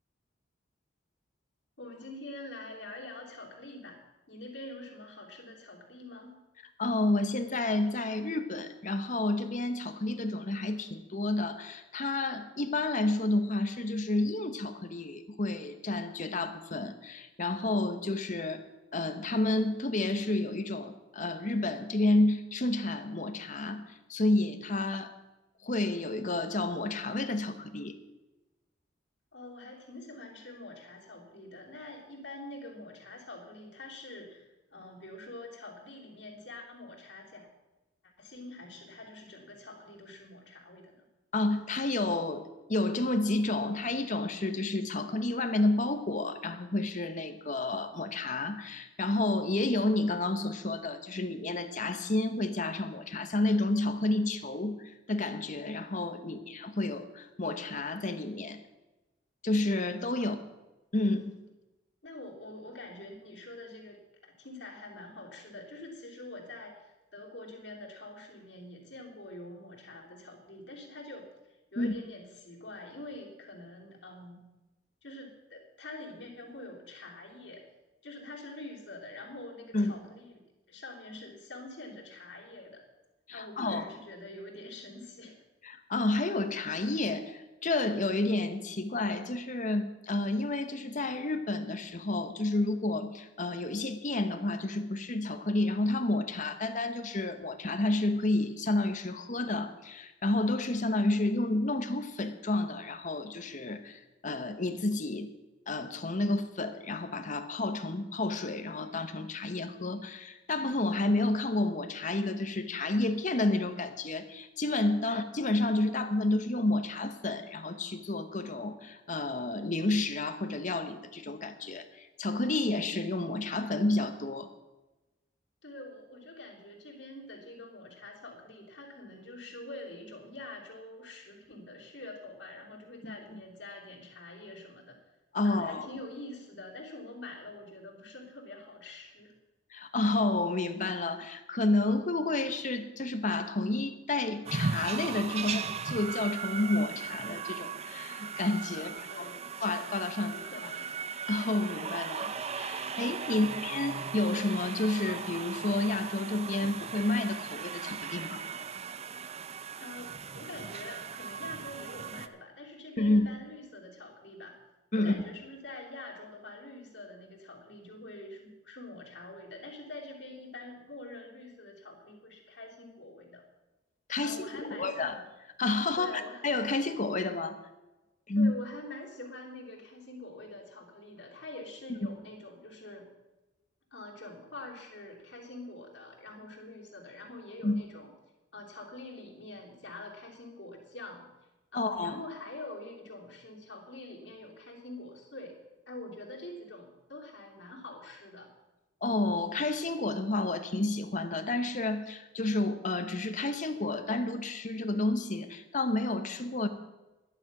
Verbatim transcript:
我们今天来聊一聊巧克力吧。你那边有什么好吃的巧克力吗？嗯，我现在在日本，然后这边巧克力的种类还挺多的。它一般来说的话是就是硬巧克力会占绝大部分，然后就是呃，他们特别是有一种呃，日本这边生产抹茶，所以它会有一个叫抹茶味的巧克力。哦，我还挺喜欢吃抹茶巧克力的。那一般那个抹茶巧克力，它是，嗯、比如说巧克力里面加抹茶夹心，还是它就是整个巧克力都是抹茶味的呢？啊，它有有这么几种，它一种是就是巧克力外面的包裹，然后会是那个抹茶，然后也有你刚刚所说的，就是里面的夹心会加上抹茶，像那种巧克力球的感觉，然后里面会有抹茶在里面，就是都有。嗯。那我我我感觉你说的这个呃听起来还蛮好吃的，就是其实我在德国这边的超市里面也见过有抹茶的巧克力，但是它就有一嗯。点点奇怪，因为可能嗯，就是呃它里面会有茶叶，就是它是绿色的，然后那个嗯。巧克力上面是镶嵌着茶叶的，啊，我个人哦。是觉得有一点神奇。哦，还有茶叶，这有一点奇怪，就是呃，因为就是在日本的时候，就是如果呃有一些店的话，就是不是巧克力，然后它抹茶，单单就是抹茶，它是可以相当于是喝的，然后都是相当于是用弄成粉状的，然后就是呃你自己呃从那个粉，然后把它泡成泡水，然后当成茶叶喝。大部分我还没有看过抹茶一个就是茶叶片的那种感觉。基本当基本上就是大部分都是用抹茶粉，然后去做各种呃零食啊或者料理的这种感觉。巧克力也是用抹茶粉比较多。对，我我就感觉这边的这个抹茶巧克力，它可能就是为了一种亚洲食品的噱头吧，然后就会在里面加一点茶叶什么的，啊，还挺哦。有意思的。但是我买了，我觉得不是特别好吃。哦，我明白了，可能会不会是就是把统一带茶类的之后，它就叫成抹茶的这种感觉，然后挂挂到上面。可能。哦，明白了。哎，你那边有什么就是比如说亚洲这边不会卖的口味的巧克力吗？呃，我感觉可能亚洲也有卖的吧，但是这边一嗯般绿色的巧克力吧，我感觉嗯嗯是不是在亚洲的话，绿色的那个巧克力就会是是抹茶味的，但是在这边一般默认绿色的巧克力会是开心果味的。呃，开心我还果味的，蛮想，哈哈哈，对，我还有开心果味的吗？对，嗯我还蛮喜欢那个开心果味的巧克力的，它也是嗯。有那种就是，呃，整块儿是开心果的，然后是绿色的，然后也有那种呃巧克力里面夹了开心果酱，呃，然哦。后还有一种是巧克力里面有开心果碎，哎，我觉得这几种都还蛮好吃的。哦，开心果的话我挺喜欢的，但是就是呃，只是开心果单独吃这个东西，倒没有吃过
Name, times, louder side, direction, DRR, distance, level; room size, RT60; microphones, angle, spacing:
voice 1, 1.8-4.0 4.3-6.4 29.3-37.5 38.2-41.0 56.2-56.5 60.2-60.5 62.0-74.4 75.0-77.7 78.0-82.8 83.3-85.4 125.6-135.0 135.4-139.3 148.7-149.5 150.3-150.9 153.3-153.5 159.8-164.6 164.9-173.4 174.2-175.2 176.0-176.4 178.3-183.1 183.9-188.1 188.5-191.3 191.7-195.6 195.9-198.5, left 2 dB, 70° left, -2 dB, 3.1 m, -45 dB
voice 2, 6.8-18.6 18.9-23.8 24.1-25.1 25.6-28.0 41.3-54.8 55.1-58.6 59.4-60.4 60.9-61.4 71.8-71.9 79.7-79.9 83.3-83.8 85.6-105.3 105.7-124.5 133.0-133.4 135.3-135.9 139.7-148.9 149.2-149.3 149.6-150.4 151.3-158.4 163.0-163.3 164.9-165.2 174.1-174.4 174.8-175.2 175.6-177.6 178.3-178.5 187.6-187.8 191.7-192.2 199.0-206.7, left 2 dB, 45° left, 9 dB, 1.0 m, -30 dB
sound 1, 144.5-162.3, right 5 dB, 35° right, 0.5 m, -38 dB
11.5 x 10.5 x 6.0 m, 1.0 s
head